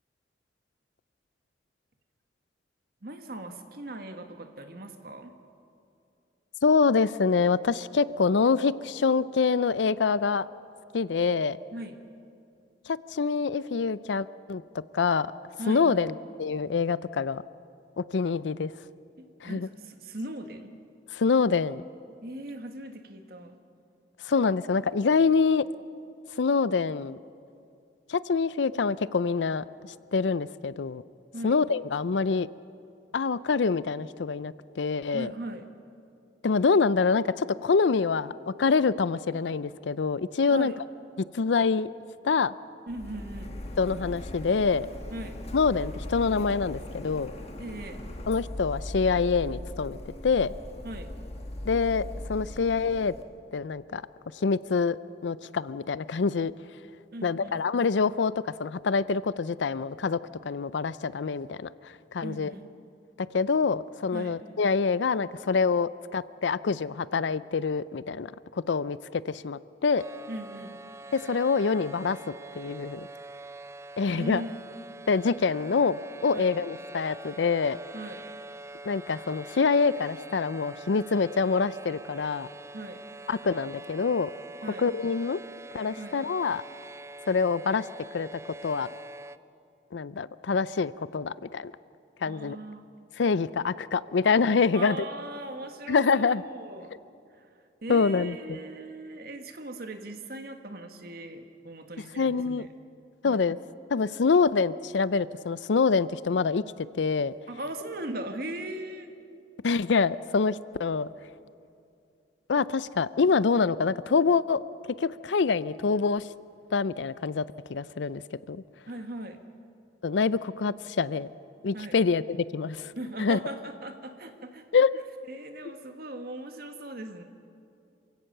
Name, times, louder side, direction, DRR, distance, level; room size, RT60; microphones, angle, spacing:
voice 1, 3.0-5.3 11.7-12.0 15.6-16.0 19.2-20.7 22.2-23.5 31.3-31.6 35.1-35.7 40.5-40.8 42.9-43.5 45.1-45.4 47.6-48.0 50.8-51.1 57.1-57.7 62.2-62.7 64.1-64.4 70.3-70.7 74.1-74.6 76.3-76.5 77.9-78.2 82.7-83.0 84.6-84.9 86.0-86.2 92.2-92.9 94.7-96.9 97.3-102.7 103.2-103.4 107.5-109.1 118.9-119.4 121.7-121.9 122.9-124.7 125.3-127.2, right 1 dB, 55° right, 6 dB, 1.5 m, -39 dB
voice 2, 6.6-10.4 10.9-11.6 12.9-15.3 15.7-16.1 16.4-17.4 18.0-18.7 19.4-19.7 21.1-21.8 24.2-25.6 26.4-27.2 28.1-29.6 30.1-31.0 31.4-32.5 33.1-35.3 36.4-40.7 41.3-41.9 42.2-42.5 43.8-44.9 45.5-47.3 48.3-50.0 50.2-50.5 51.6-53.1 53.5-54.0 54.4-55.0 55.2-56.5 57.2-58.3 58.6-60.2 60.4-61.7 62.1-62.5 63.3-68.3 68.7-70.0 71.1-72.2 72.6-73.1 74.0-74.4 75.1-77.8 78.9-82.5 83.3-84.3 84.8-85.4 85.7-86.6 87.3-87.9 88.1-88.9 89.9-91.7 92.2-92.6 93.2-95.0 95.9-96.4 97.9-98.6 102.2-102.7 103.2-103.6 103.9-107.3 109.6-111.1 112.5-114.6 115.0-116.3 116.7-117.4 117.7-118.2 118.5-118.6 120.0-121.3 121.6-122.9 123.2-123.4 124.7-124.9, left 5 dB, 80° left, 18 dB, 0.5 m, -25 dB
Printer, 42.9-53.2, left 1 dB, 35° left, 1.6 m, -39 dB
sound 1, 70.0-89.4, right 2 dB, 15° right, 0.4 m, -44 dB
27.5 x 16.5 x 6.7 m, 2.5 s
head